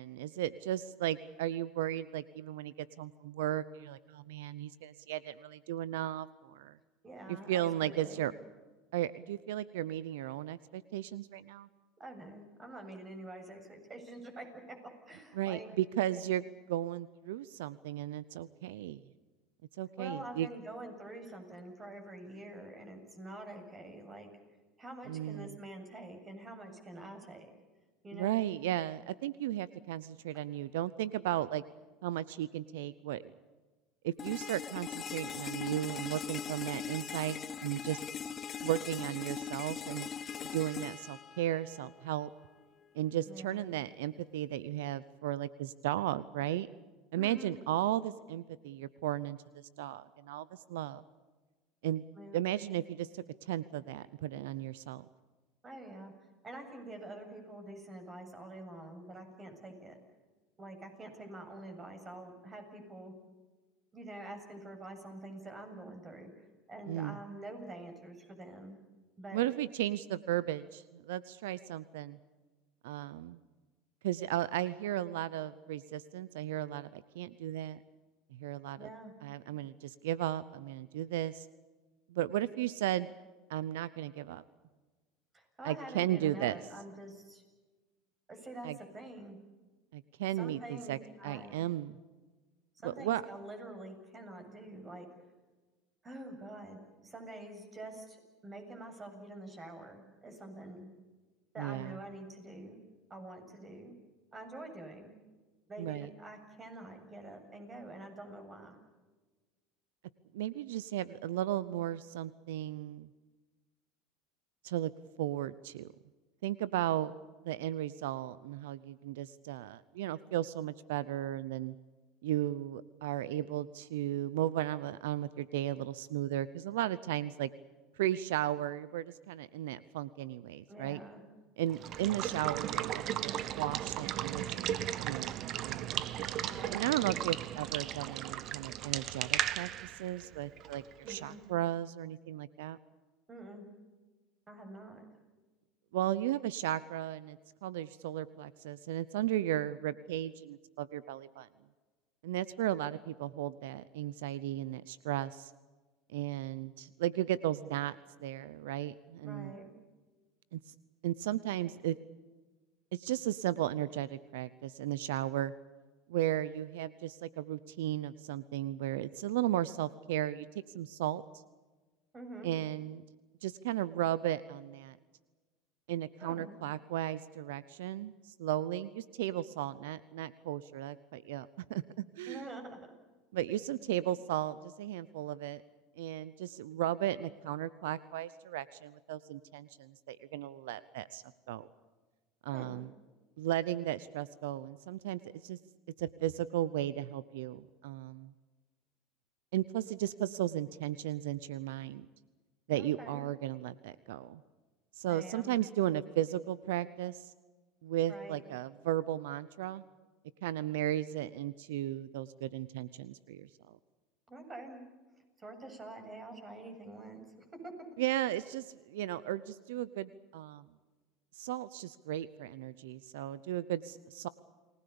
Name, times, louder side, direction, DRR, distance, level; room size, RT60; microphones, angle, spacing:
voice 1, 0.0-6.8 7.3-8.3 8.9-11.7 15.3-19.0 19.8-20.5 25.1-25.5 28.1-31.6 32.0-33.3 34.0-38.0 38.6-40.1 40.5-42.3 42.9-46.7 47.1-49.4 49.8-51.0 51.8-52.0 52.3-55.0 66.9-67.2 69.3-72.2 72.8-73.4 74.0-77.8 78.3-78.9 79.2-81.5 82.1-83.1 83.5-84.4 85.6-86.6 88.6-88.8 89.9-91.0 91.2-92.0 92.8-93.2 101.6-101.9 105.8-106.1 110.3-113.1 114.6-114.9 115.2-115.9 116.4-117.1 117.4-121.7 122.2-127.5 128.0-131.0 131.6-134.7 135.0-136.0 136.7-142.8 145.9-151.5 152.2-155.5 156.1-158.0 158.2-159.5 160.5-160.6 161.0-162.0 162.9-165.5 166.1-170.5 170.7-171.2 172.4-173.0 173.4-175.0 175.9-178.1 178.4-181.8 182.2-182.5 183.3-185.6 186.0-191.7 192.4-192.9 193.4-195.6 196.0-198.3 199.5-202.1 202.7-204.4 205.0-207.2 207.8-209.9 210.4-213.5 218.0-220.6 221.4-224.3, right 13 dB, 85° right, 18 dB, 0.7 m, -35 dB
voice 2, 7.0-8.3 12.0-14.8 15.1-15.7 20.0-24.3 24.8-27.5 28.0-28.4 43.2-43.6 47.2-47.5 52.2-52.5 55.6-56.1 56.4-60.0 60.6-63.1 63.9-68.8 69.2-69.5 78.8-79.1 85.3-87.4 88.3-89.4 90.4-91.6 92.8-95.1 96.0-98.2 98.4-100.9 101.5-102.8 103.1-103.9 104.3-105.1 105.7-108.8 130.7-131.2 136.4-136.9 141.0-141.4 143.3-143.7 144.5-145.1 159.2-159.7 172.1-172.5 176.2-176.5 182.3-182.9 192.5-192.8 202.7-203.3 205.1-205.6 208.1-208.4 214.3-214.8 215.4-217.7, right 1 dB, 25° right, 6 dB, 7.5 m, -47 dB
sound 1, 34.2-42.2, left 7 dB, 35° left, 1.2 m, -41 dB
Water / Water tap faucet / Liquid, 131.7-141.3, right 11 dB, 55° right, 1.0 m, -36 dB
29.0 x 19.5 x 7.0 m, 1.2 s
hypercardioid pair, 90°, 0 cm